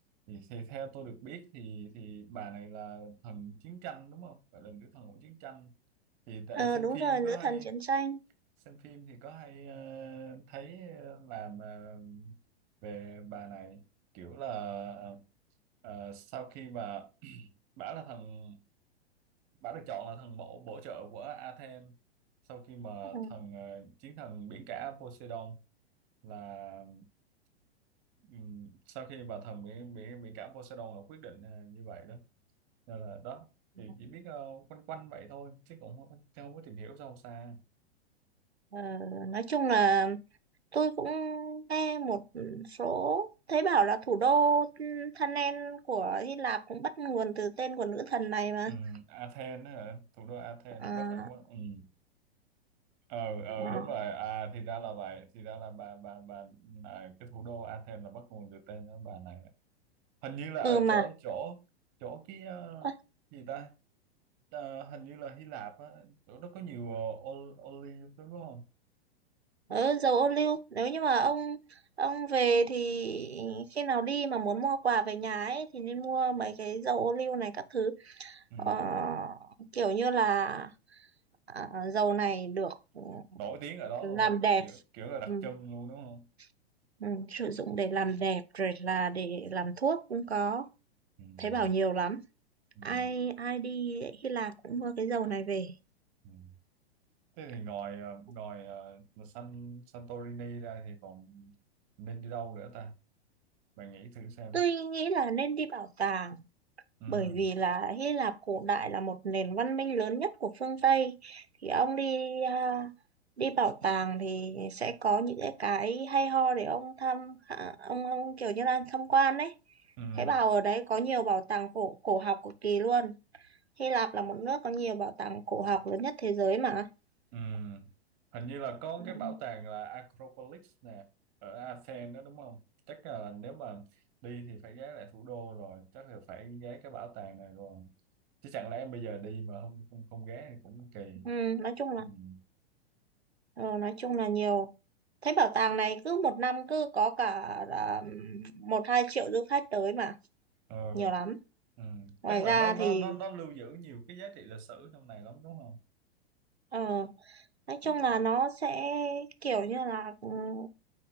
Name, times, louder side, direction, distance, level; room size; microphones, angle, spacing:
voice 1, 0.3-5.7 6.3-7.7 8.6-12.4 12.8-13.8 14.1-15.2 15.8-18.6 19.6-22.0 22.5-25.6 26.2-27.1 28.2-32.2 32.9-33.5 33.8-37.6 48.7-51.9 53.1-59.5 60.2-61.6 62.0-62.9 63.3-63.7 64.5-68.6 78.5-78.9 83.4-86.3 91.2-91.6 92.7-93.1 96.2-96.5 97.4-101.5 102.0-102.9 103.8-104.6 107.0-107.4 120.0-120.4 127.3-127.9 128.3-131.1 131.4-132.6 132.9-137.9 138.4-141.3 142.0-142.4 150.7-151.1 151.8-155.8 157.8-158.1, right 7 dB, 35° right, 1.0 m, -42 dB
voice 2, 6.6-8.2 23.1-23.5 33.9-34.0 38.7-40.2 40.7-48.8 50.8-51.3 53.6-53.8 60.6-61.1 62.8-62.9 69.7-80.7 81.5-83.2 84.0-84.6 85.3-85.5 87.0-90.7 91.4-92.2 92.8-95.8 104.5-106.5 107.1-112.9 113.4-119.5 120.2-123.1 123.8-126.9 129.0-129.3 141.3-142.1 143.6-144.7 145.2-150.1 150.9-151.4 152.2-153.1 156.7-157.4 157.7-160.7, right 5 dB, 80° right, 0.7 m, -30 dB
5.8 x 4.7 x 3.7 m
figure-of-eight pair, 100°, 31 cm